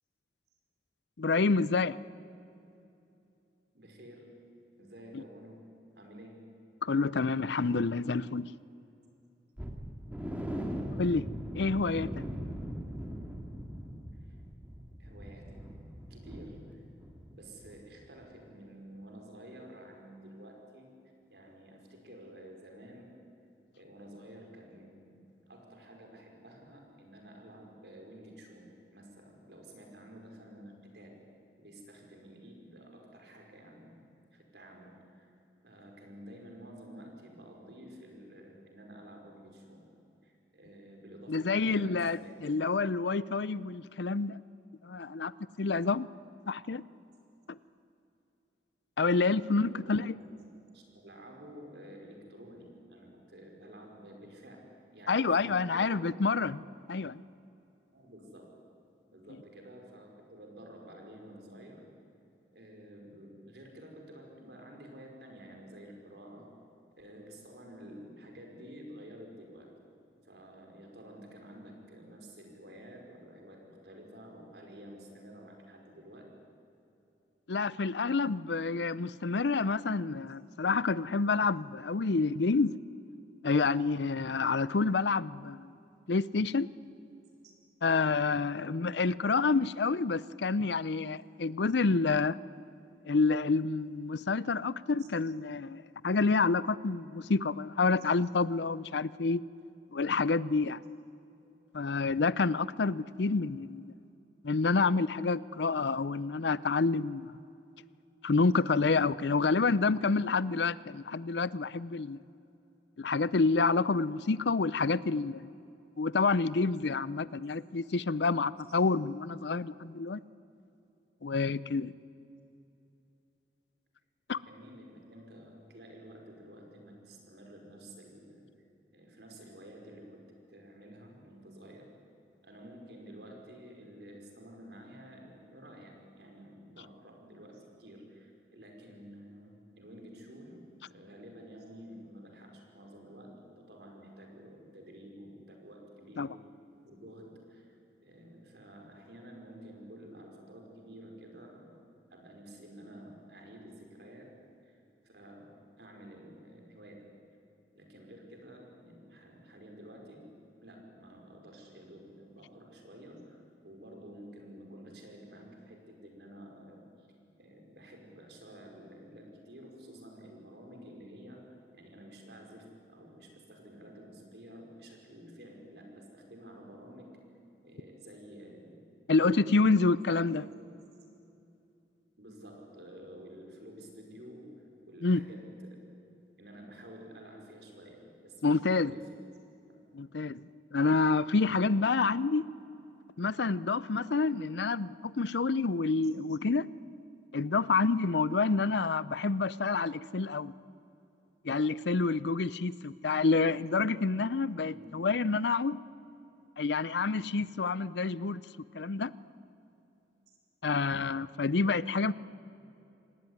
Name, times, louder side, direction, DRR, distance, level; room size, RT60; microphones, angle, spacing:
voice 1, 1.2-2.0 5.1-5.2 6.8-8.5 11.0-11.3 11.5-12.1 41.3-44.4 44.8-45.3 45.6-46.1 46.5-46.8 47.5-47.6 49.0-50.1 55.1-56.6 56.9-57.2 77.5-82.8 83.4-85.7 86.1-86.7 87.8-92.4 93.1-99.4 99.9-100.8 101.7-103.9 104.4-107.3 108.2-112.2 113.0-115.5 116.0-120.2 121.2-121.9 124.3-124.4 146.2-146.3 179.1-180.4 185.0-185.2 188.4-188.9 189.9-192.4 193.2-196.7 197.3-200.5 201.4-205.8 206.6-208.4 208.7-209.1 210.6-212.1, left 4 dB, 75° left, 19 dB, 0.6 m, -28 dB
voice 2, 3.7-4.4 4.7-5.6 5.9-6.4 11.6-12.0 14.1-14.4 15.0-15.7 16.1-16.8 17.3-20.9 21.3-23.1 23.8-31.2 31.6-34.0 34.3-35.3 35.6-39.8 40.2-42.3 49.7-50.0 50.7-56.1 57.9-58.5 59.1-61.8 62.5-66.5 66.9-69.7 70.2-76.3 87.4-87.5 95.0-95.1 124.3-128.4 128.9-131.9 132.4-146.4 146.8-151.8 152.1-154.3 154.6-157.0 157.7-160.3 160.6-167.1 167.4-177.1 177.6-178.8 179.5-179.9 180.3-180.5 182.2-185.8 186.4-189.1 204.7-205.1, equal, 70° right, 2 dB, 5.2 m, -51 dB
sound 1, 9.6-17.3 17.6-17.8 18.2-18.3, equal, 10° right, 2.3 m, -40 dB
26.0 x 18.5 x 9.6 m, 2.7 s
head